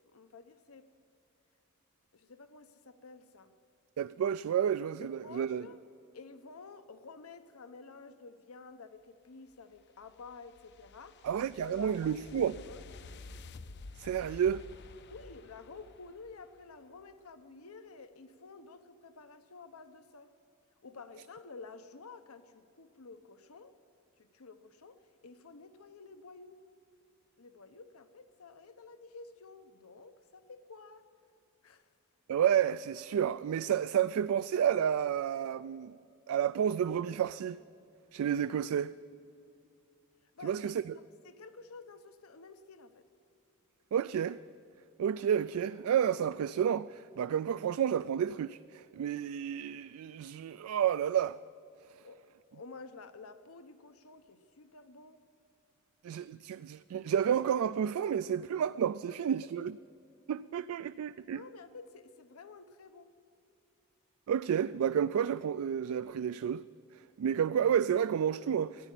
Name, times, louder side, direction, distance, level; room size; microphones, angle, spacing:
voice 1, 0.1-0.9 2.1-3.5 5.0-5.8 6.1-12.8 14.2-14.3 15.1-20.3 20.8-23.8 24.2-26.6 27.4-31.0 31.6-31.9 40.4-40.7 41.2-43.1 52.0-52.2 52.5-55.2 59.6-59.7 61.3-63.2, left 4 dB, 90° left, 0.8 m, -51 dB
voice 2, 4.0-5.7 11.2-12.5 14.0-14.6 32.3-35.9 36.3-37.6 38.1-38.9 40.4-41.0 43.9-44.4 45.0-51.4 56.0-59.8 60.3-61.4 64.3-66.6 67.2-68.9, right 8 dB, 85° right, 0.3 m, -30 dB
sound 1, 9.5-16.8, left 3 dB, 50° left, 0.5 m, -51 dB
13.5 x 10.0 x 9.9 m
head